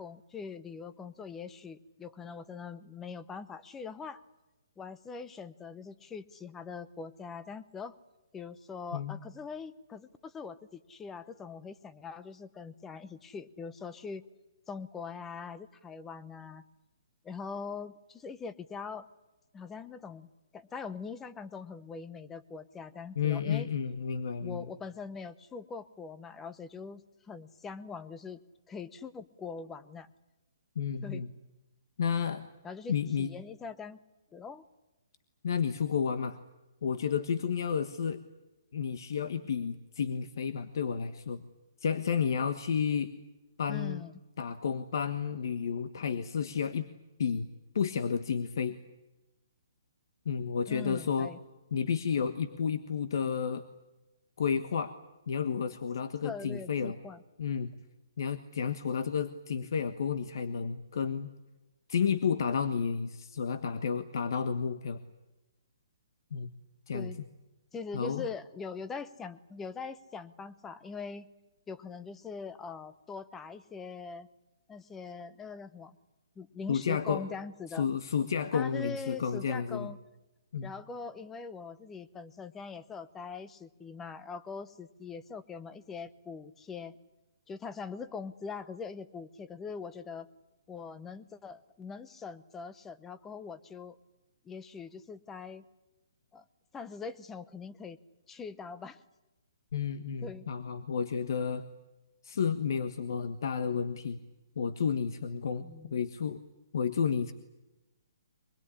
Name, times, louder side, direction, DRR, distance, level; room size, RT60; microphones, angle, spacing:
voice 1, 0.0-4.2 4.8-8.0 8.3-14.2 14.7-16.6 17.2-19.1 19.5-23.7 24.4-28.4 28.7-30.1 31.0-31.2 32.6-34.0 34.3-34.6 43.7-44.2 50.7-51.4 56.2-57.2 66.9-67.2 67.7-71.3 71.7-74.3 74.7-76.0 76.4-77.9 78.5-80.0 80.6-87.0 87.5-90.3 90.7-94.0 94.4-95.7 96.3-96.4 96.7-98.0 98.3-99.0 100.2-100.5 105.6-106.0, left 5 dB, 10° left, 13 dB, 0.8 m, -42 dB
voice 2, 23.2-24.7 30.7-31.3 32.0-32.4 32.9-33.3 35.4-36.4 36.8-38.2 38.7-41.4 41.8-43.1 43.6-44.0 44.4-46.9 47.2-47.5 47.7-48.7 50.2-51.3 51.7-53.6 54.4-54.9 55.3-57.0 57.4-57.7 58.2-61.3 61.9-65.0 66.3-66.5 66.9-67.1 67.9-68.3 76.7-77.2 77.8-79.9 80.5-80.7 99.7-101.6 102.2-104.2 104.6-105.6 105.9-106.4 106.7-107.3, left 6 dB, 60° left, 10 dB, 1.4 m, -31 dB
24.0 x 20.5 x 10.0 m, 1.0 s
hypercardioid pair, 165°, 2 cm